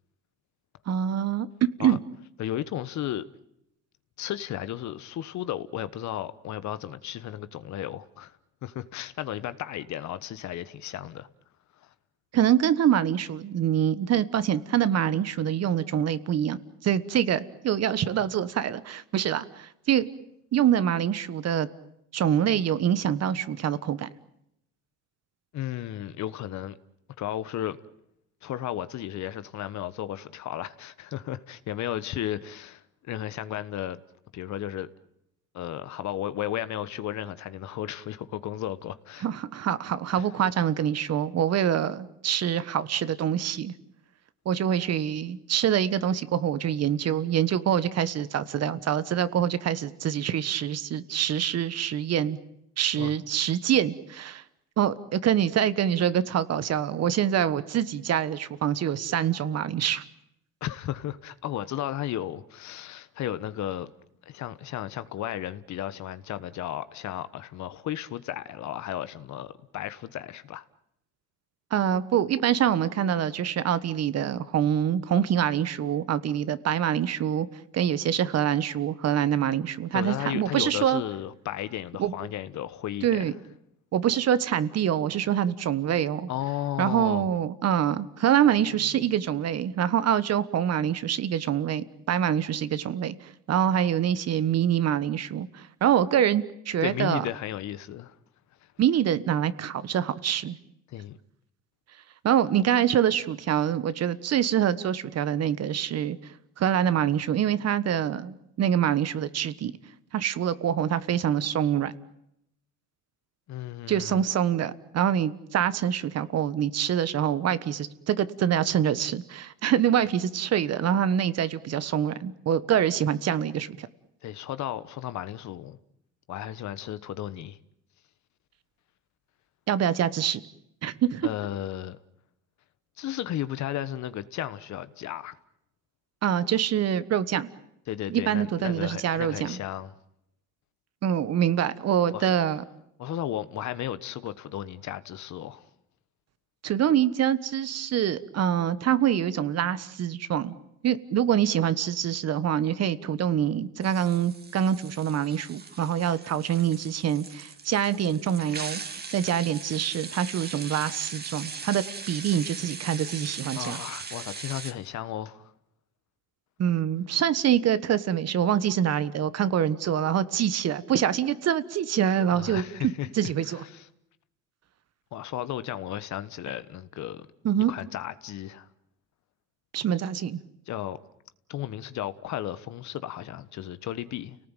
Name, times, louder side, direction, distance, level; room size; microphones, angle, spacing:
voice 1, 0.9-2.0 12.3-20.1 20.5-21.7 22.1-24.1 39.2-43.7 44.4-52.4 52.8-54.4 54.8-60.0 71.7-77.5 77.7-81.0 82.0-82.1 83.0-83.3 83.9-86.3 86.8-93.1 93.5-97.2 98.8-100.6 102.2-106.2 106.6-109.7 110.1-111.9 113.9-123.9 129.7-130.4 130.8-131.3 136.2-137.5 138.1-139.6 141.0-142.6 146.6-150.5 150.8-158.8 159.1-163.8 166.6-172.6 173.1-173.6 177.4-177.7 179.7-180.4, right 10 dB, 50° right, 1.4 m, -25 dB
voice 2, 2.4-3.3 4.2-11.3 11.8-11.9 25.5-26.8 27.2-27.8 28.4-34.0 34.3-34.9 35.5-39.3 40.2-40.3 53.0-53.1 60.6-63.9 64.2-70.6 79.9-83.3 86.3-87.3 96.8-98.1 100.9-101.2 113.5-114.2 124.2-125.8 126.3-127.6 131.2-132.0 133.0-135.4 137.9-139.9 142.1-142.3 143.0-145.6 163.5-165.5 172.3-173.9 175.1-177.3 177.7-178.7 180.7-181.0 181.5-184.4, left 12 dB, 60° left, 1.3 m, -34 dB
Guitar, 88.5-89.3, left 1 dB, 80° left, 3.3 m, -50 dB
frying steak, 153.8-164.7, right 5 dB, 30° right, 2.2 m, -40 dB
30.0 x 18.5 x 9.1 m
cardioid pair, 100°, 32 cm